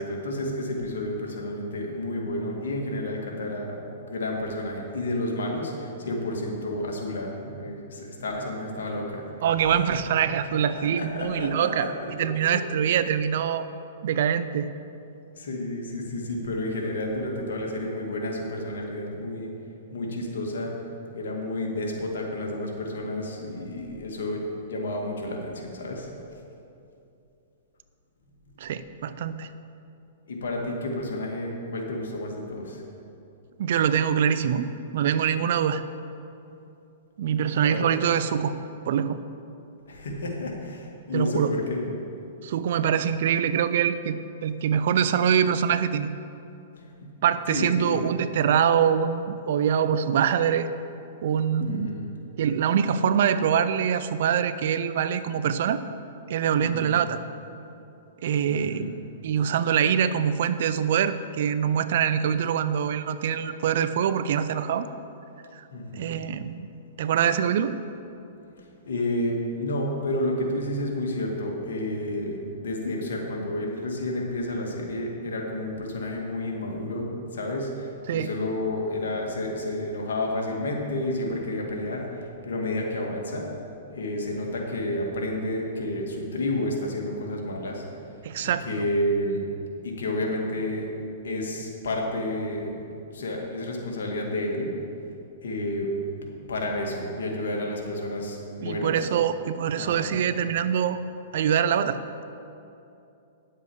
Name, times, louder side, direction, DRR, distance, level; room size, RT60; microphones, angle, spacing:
voice 1, 0.0-9.3 9.6-9.8 10.1-10.2 10.8-11.9 12.2-12.3 15.4-19.5 19.9-20.7 21.1-26.1 30.3-32.8 37.5-37.9 39.9-41.9 46.8-47.1 47.5-48.0 51.6-52.1 56.5-56.9 58.5-58.9 65.7-66.2 68.6-83.5 83.9-89.5 89.7-90.9 91.2-94.7 95.4-99.1 99.7-100.2, left 1 dB, 80° left, 0 dB, 1.9 m, -31 dB
voice 2, 9.4-13.7 14.0-14.7 28.6-29.5 33.6-35.8 37.2-38.5 38.9-39.2 41.1-41.5 42.4-46.1 47.2-50.7 51.2-51.9 52.4-55.8 56.3-57.2 58.2-64.9 65.6-65.7 65.9-66.7 67.0-67.8 78.1-78.3 88.2-88.6 98.6-101.0 101.3-102.0, right 8 dB, 65° right, 12 dB, 0.5 m, -24 dB
9.9 x 7.5 x 4.7 m, 2.7 s
hypercardioid pair, 130°, 0 cm